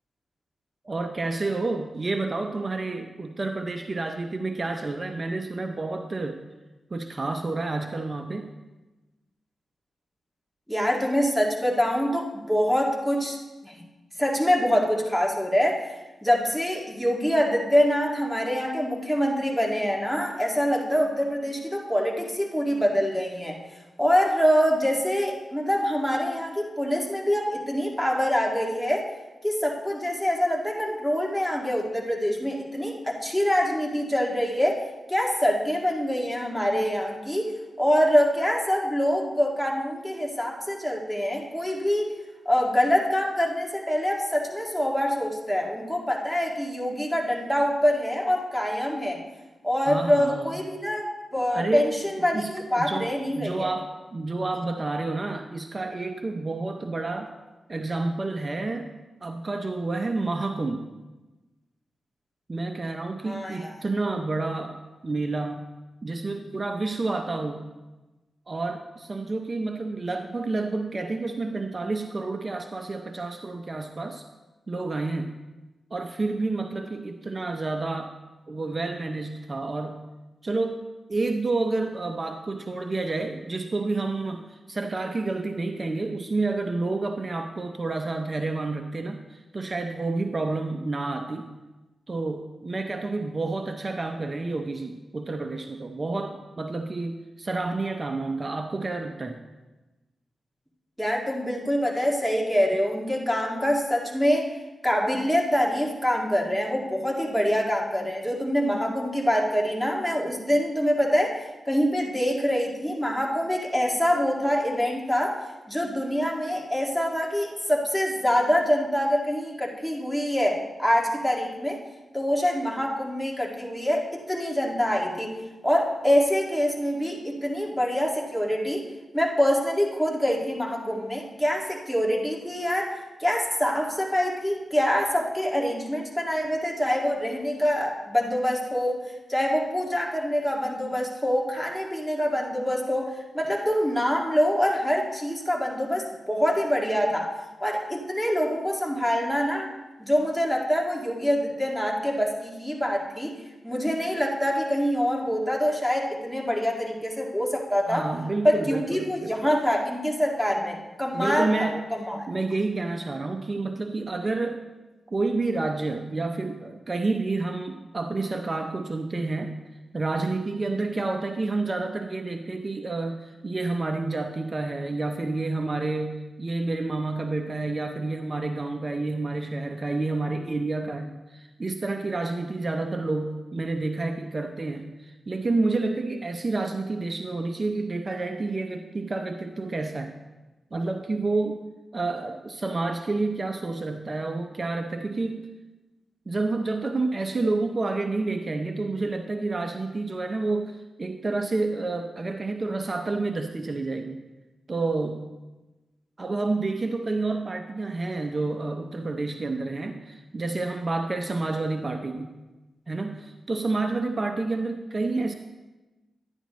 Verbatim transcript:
और कैसे हो? ये बताओ, तुम्हारे उत्तर प्रदेश की राजनीति में क्या चल रहा है? मैंने सुना है बहुत कुछ खास हो रहा है आजकल वहां पे। यार तुम्हें सच बताऊं तो बहुत कुछ, सच में बहुत कुछ खास हो रहा है। जब से योगी आदित्यनाथ हमारे यहाँ के मुख्यमंत्री बने हैं ना, ऐसा लगता है उत्तर प्रदेश की तो पॉलिटिक्स ही पूरी बदल गई है। और अ, जैसे मतलब हमारे यहाँ की पुलिस में भी अब इतनी पावर आ गई है कि सब कुछ जैसे ऐसा लगता है कंट्रोल में आ गया। उत्तर प्रदेश में इतनी अच्छी राजनीति चल रही है, क्या सड़कें बन गई हैं हमारे यहाँ की। और क्या सब लोग कानून के हिसाब से चलते हैं। कोई भी अ, गलत काम करने से पहले अब सच में सौ बार सोचता है। उनको पता है कि योगी का डंडा ऊपर है और कायम है। और हाँ अ, कोई हाँ। भी ना अरे, टेंशन वाली इस कोई बात जो रह नहीं जो गई है। आप जो आप बता रहे हो ना, इसका एक बहुत बड़ा एग्जाम्पल है आपका जो हुआ है महाकुंभ। मैं कह रहा हूँ कि हाँ यार। इतना बड़ा मेला जिसमें पूरा विश्व आता हो। और समझो कि मतलब लगभग लगभग कहते हैं कि उसमें पैंतालीस करोड़ के आसपास या पचास करोड़ के आसपास लोग आए हैं। और फिर भी मतलब कि इतना ज़्यादा वो वेल मैनेज्ड था। और चलो, एक दो अगर अ, बात को छोड़ दिया जाए, जिसको भी हम सरकार की गलती नहीं कहेंगे, उसमें अगर लोग अपने आप को थोड़ा सा धैर्यवान रखते ना, तो शायद वो भी प्रॉब्लम ना आती। तो मैं कहता हूँ कि बहुत अच्छा काम कर रहे हैं योगी जी उत्तर प्रदेश में। तो बहुत मतलब कि सराहनीय काम है उनका। आपको क्या लगता है? यार तुम बिल्कुल पता है सही कह रहे हो। उनके काम का सच में काबिलियत तारीफ काम कर रहे हैं। वो बहुत ही बढ़िया काम कर रहे हैं। जो तुमने महाकुंभ की बात करी ना, मैं उस दिन तुम्हें पता है कहीं पे देख रही थी। महाकुंभ एक ऐसा वो था, इवेंट था जो दुनिया में ऐसा था कि सबसे ज्यादा जनता अगर कहीं इकट्ठी हुई है आज की तारीख में, तो वो शायद महाकुंभ में इकट्ठी हुई है। इतनी जनता आई थी और ऐसे केस में भी इतनी बढ़िया सिक्योरिटी। मैं पर्सनली खुद गई थी महाकुंभ में। क्या सिक्योरिटी थी यार, क्या साफ सफाई थी, क्या सबके अरेंजमेंट्स बनाए हुए थे। चाहे वो रहने का बंदोबस्त हो, चाहे वो पूजा करने का बंदोबस्त हो, खाने पीने का बंदोबस्त हो, मतलब तुम नाम लो और हर चीज का बंदोबस्त बहुत ही बढ़िया था। और इतने लोगों को संभालना ना, जो मुझे लगता है वो योगी आदित्यनाथ के बस की ही बात थी। मुझे नहीं लगता कि कहीं और होता तो शायद इतने बढ़िया तरीके से हो सकता था। हाँ, पर बिल्कुल क्योंकि बिल्कुल वो यहाँ था इनके सरकार में, बिल्कुल। कमाल मैं था वो, कमाल। मैं यही कहना चाह रहा हूँ कि मतलब कि अगर कोई भी राज्य या फिर कहीं भी हम अपनी सरकार को चुनते हैं, राजनीति के अंदर क्या होता है कि हम ज़्यादातर ये देखते हैं कि अ, ये हमारी जाति का है, या फिर ये हमारे ये मेरे मामा का बेटा है, या फिर ये हमारे गांव का है, ये हमारे शहर का है, ये हमारे एरिया का है। इस तरह की राजनीति ज़्यादातर लोग मैंने देखा है कि करते हैं। लेकिन मुझे लगता है कि ऐसी राजनीति देश में होनी चाहिए कि देखा जाए कि ये व्यक्ति का व्यक्तित्व कैसा है। मतलब कि वो अ, समाज के लिए क्या सोच रखता है, वो क्या रखता है। क्योंकि जब हम जब तक हम ऐसे लोगों को आगे नहीं लेके आएंगे, तो मुझे लगता है कि राजनीति जो है ना, वो एक तरह से अ, अगर कहें तो रसातल में दस्ती चली जाएगी। तो अब हम देखें तो कई और पार्टियां हैं जो अ, उत्तर प्रदेश के अंदर हैं। जैसे हम बात करें समाजवादी पार्टी की, है ना। तो समाजवादी पार्टी के अंदर कई ऐसे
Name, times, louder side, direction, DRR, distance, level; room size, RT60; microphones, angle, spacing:
voice 1, 0.8-6.4 6.9-8.5 49.9-50.5 51.5-57.3 57.7-58.9 59.2-60.9 62.5-65.6 66.0-67.7 68.5-74.3 74.7-75.3 75.9-78.1 78.5-80.0 80.4-80.8 81.1-91.5 92.1-99.4 157.9-159.4 161.1-161.8 162.3-164.6 165.1-169.6 169.9-190.1 190.7-191.6 191.9-195.5 196.3-204.2 204.7-205.2 206.2-212.3 212.9-215.3, right 3 dB, 40° right, 6 dB, 0.6 m, -29 dB
voice 2, 10.7-13.4 13.6-13.8 14.2-15.8 16.2-23.6 24.0-29.1 29.4-34.8 35.1-42.1 42.5-49.2 49.6-51.1 51.3-53.7 63.2-63.7 101.0-104.5 104.8-121.8 122.1-125.4 125.6-128.9 129.1-147.3 147.6-149.7 150.0-153.3 153.6-158.1 158.4-162.3, equal, 5° left, -1 dB, 2.0 m, -25 dB
11.5 x 10.0 x 3.1 m, 1.1 s
cardioid pair, 55°, 0 cm